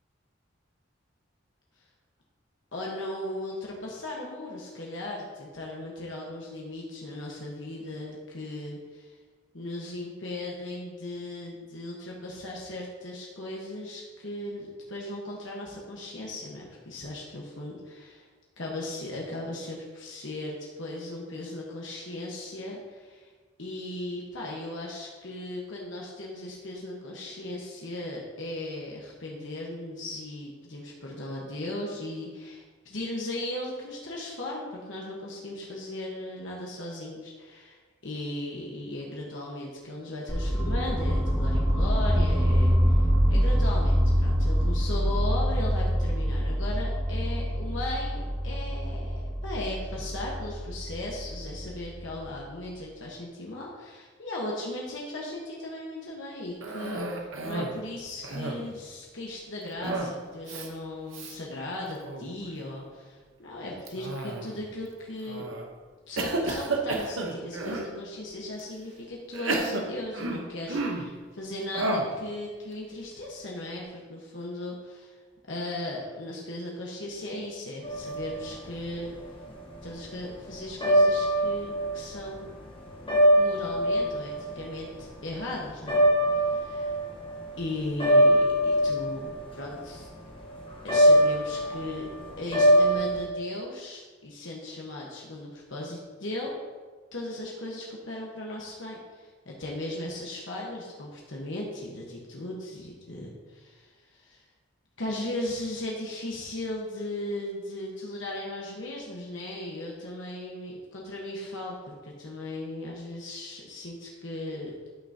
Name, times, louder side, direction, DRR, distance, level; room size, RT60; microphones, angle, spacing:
voice 1, 2.7-9.1 9.5-18.3 18.6-23.3 23.6-37.8 38.0-65.5 66.1-75.2 75.5-79.1 79.8-82.5 83.4-86.0 86.3-86.9 87.6-90.1 90.8-92.1 92.4-96.5 97.1-104.4 105.0-114.7, left 1 dB, 70° left, -3 dB, 1.2 m, -37 dB
sound 1, 40.3-52.2, equal, 5° right, 0.8 m, -25 dB
Cough, 56.6-57.8 58.1-58.8 59.8-60.2 60.5-60.7 61.1-61.3 61.9-62.3 63.9-64.7 65.3-65.6 66.2-67.9 68.6-68.7 69.3-71.1 71.7-72.2, right 2 dB, 85° right, 1.0 m, -31 dB
sound 2, 77.8-87.6 87.8-93.2, equal, 25° left, 1.3 m, -23 dB
12.5 x 6.1 x 2.8 m, 1.4 s
head